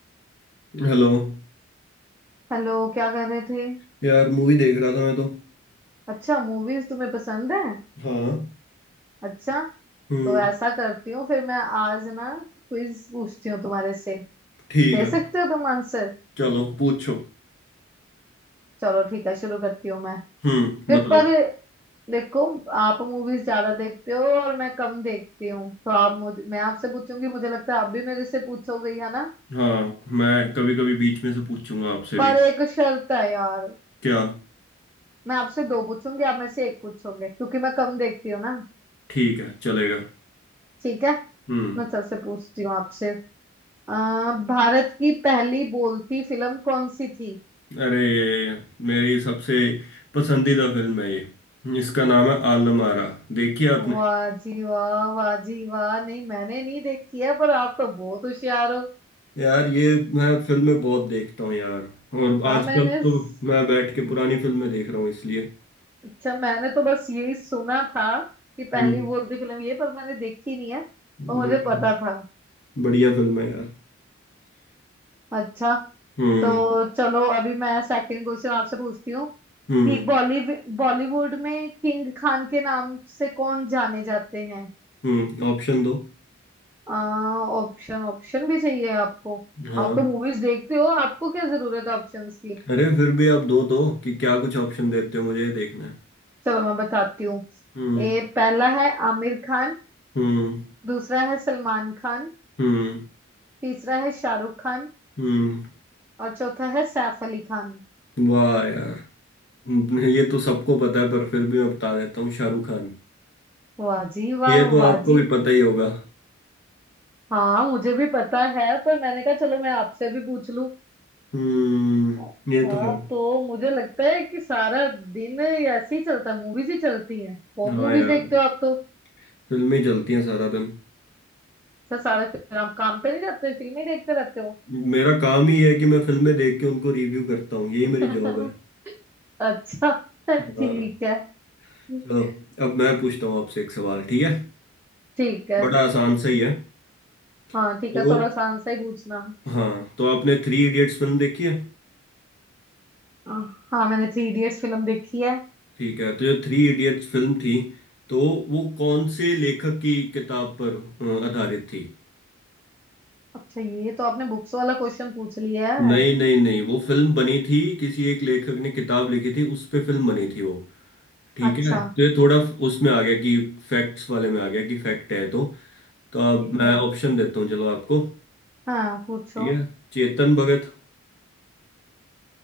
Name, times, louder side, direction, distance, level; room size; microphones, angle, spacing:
voice 1, 0.7-1.4 4.0-5.4 8.0-8.5 10.1-10.5 14.7-15.2 16.4-17.2 20.4-21.2 29.5-32.3 34.0-34.4 39.1-40.1 41.5-41.9 47.7-51.3 51.6-54.0 59.4-65.5 68.7-69.1 71.2-71.8 72.8-73.7 76.2-76.6 79.7-80.1 85.0-86.1 89.6-90.0 92.7-95.9 97.8-98.2 100.1-100.7 102.6-103.1 105.2-105.7 108.2-109.0 109.7-113.0 114.5-116.0 121.3-123.1 127.6-128.2 129.5-130.8 134.7-138.5 140.6-140.9 142.0-144.4 145.6-146.6 147.9-148.2 149.5-151.7 155.8-157.7 158.1-161.9 165.8-170.6 171.4-175.5 176.1-178.1 179.4-180.7, left 1 dB, 55° left, 0.9 m, -21 dB
voice 2, 2.5-3.8 6.1-7.8 9.2-9.7 10.3-12.4 12.7-14.2 14.9-16.1 18.8-20.2 20.9-21.5 22.1-29.3 32.2-33.7 35.3-38.6 40.8-41.2 41.8-43.2 43.9-47.4 53.8-58.9 62.5-63.1 64.1-64.2 66.2-68.3 68.6-70.8 71.3-72.3 75.3-75.8 76.4-79.3 79.9-84.7 86.9-89.4 89.8-92.6 96.5-97.4 98.0-99.7 100.8-102.3 103.6-104.9 106.2-107.8 113.8-115.3 117.3-120.7 122.2-122.3 122.6-128.8 131.9-134.5 137.8-138.5 139.4-140.0 140.3-141.2 141.9-142.0 145.2-145.7 147.5-149.3 153.3-155.4 163.6-166.0 171.4-171.9 176.4-176.8 178.7-179.5, equal, 10° right, 0.4 m, -24 dB
3.6 x 3.4 x 2.4 m
head